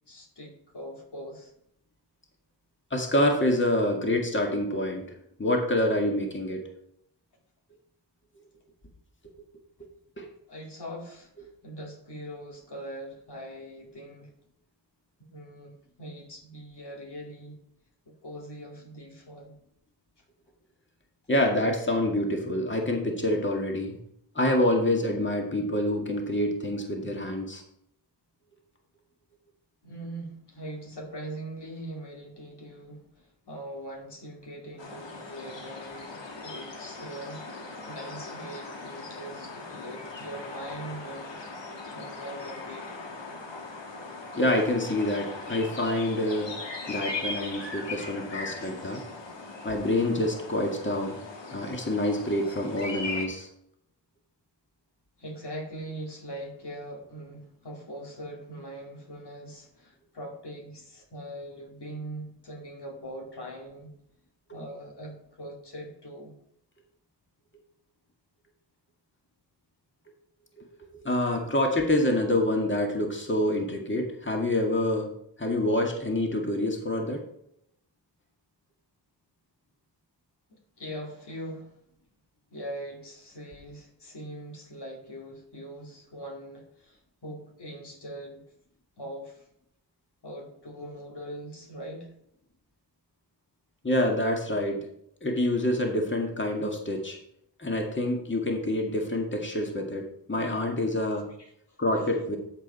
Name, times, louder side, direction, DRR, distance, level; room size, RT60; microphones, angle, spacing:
voice 1, 0.1-1.5 10.5-14.3 15.2-17.6 18.1-19.6 29.8-41.4 41.9-42.9 55.2-63.9 64.5-66.4 80.5-81.8 82.5-88.4 89.0-89.5 90.2-92.1 101.4-102.1, right 1 dB, 65° left, 0 dB, 2.3 m, -42 dB
voice 2, 2.9-5.1 5.4-6.7 10.2-10.3 21.3-24.0 24.4-27.6 44.4-46.6 46.9-49.0 49.6-51.2 51.5-53.5 70.6-70.7 71.0-75.1 75.4-77.2 93.8-94.9 95.2-97.2 97.6-101.2 101.8-102.4, left 1 dB, 25° left, 1 dB, 1.9 m, -27 dB
sound 1, 34.8-53.3, left 3 dB, 85° left, 1.6 m, -39 dB
8.1 x 7.9 x 4.2 m, 0.73 s
cardioid pair, 55°, 43 cm